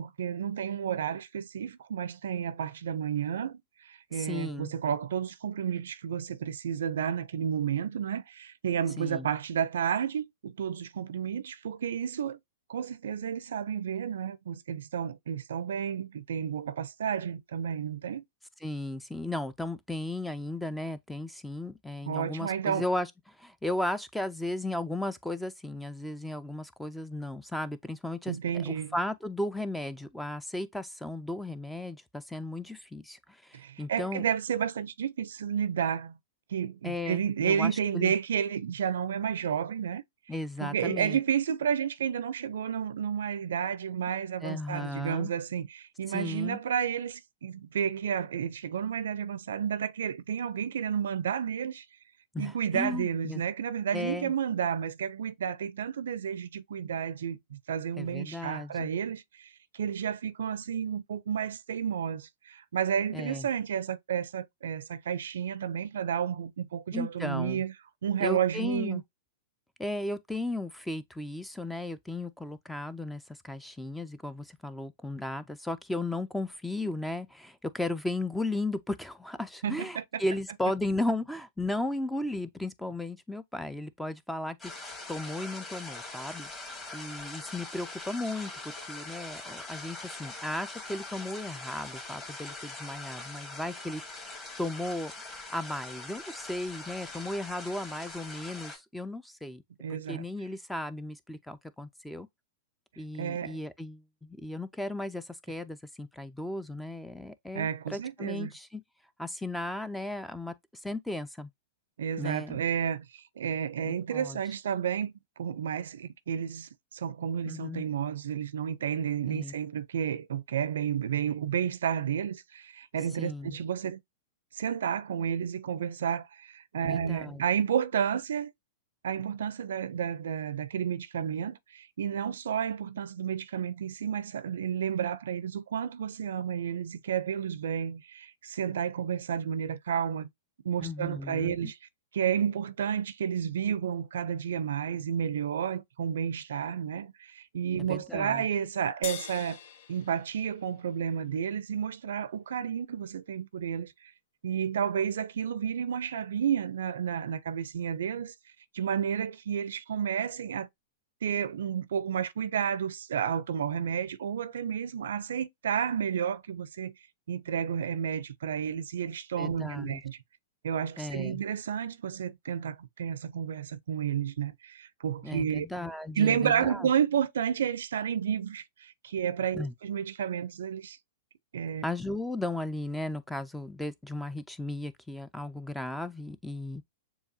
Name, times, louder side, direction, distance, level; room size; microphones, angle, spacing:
voice 1, 0.0-12.4 12.7-18.2 22.1-22.9 28.3-28.9 33.5-36.2 36.5-40.0 40.6-51.8 52.4-67.7 68.0-69.0 79.6-80.2 99.8-100.2 103.2-103.6 107.5-108.5 112.0-124.0 124.5-128.5 129.0-140.3 140.6-141.8 142.1-149.6 149.9-154.1 154.4-158.3 158.7-160.7 161.2-166.9 167.3-170.2 170.6-175.7 176.2-181.0 181.5-181.8, right 8 dB, 75° right, 0.4 m, -31 dB
voice 2, 4.1-4.7 9.0-9.3 18.6-34.2 36.8-38.1 40.3-41.2 44.4-45.3 46.1-46.6 52.3-53.4 53.9-54.3 58.0-58.9 63.1-63.5 66.9-67.6 68.2-69.0 69.8-84.7 85.1-86.5 86.9-94.0 94.6-99.6 99.9-102.3 103.0-108.8 109.2-110.5 110.8-111.5 112.2-112.6 113.8-114.4 117.4-117.8 119.3-119.5 123.2-123.6 126.8-127.4 140.8-141.7 147.7-148.4 169.4-170.0 171.0-171.4 175.2-176.9 179.6-179.7 181.8-186.8, left 1 dB, 5° left, 0.4 m, -35 dB
lost maples waterfall, 84.6-98.8, left 2 dB, 20° left, 1.7 m, -42 dB
sound 1, 149.0-151.6, left 8 dB, 70° left, 0.6 m, -43 dB
7.0 x 2.3 x 2.7 m
hypercardioid pair, 120°, 0 cm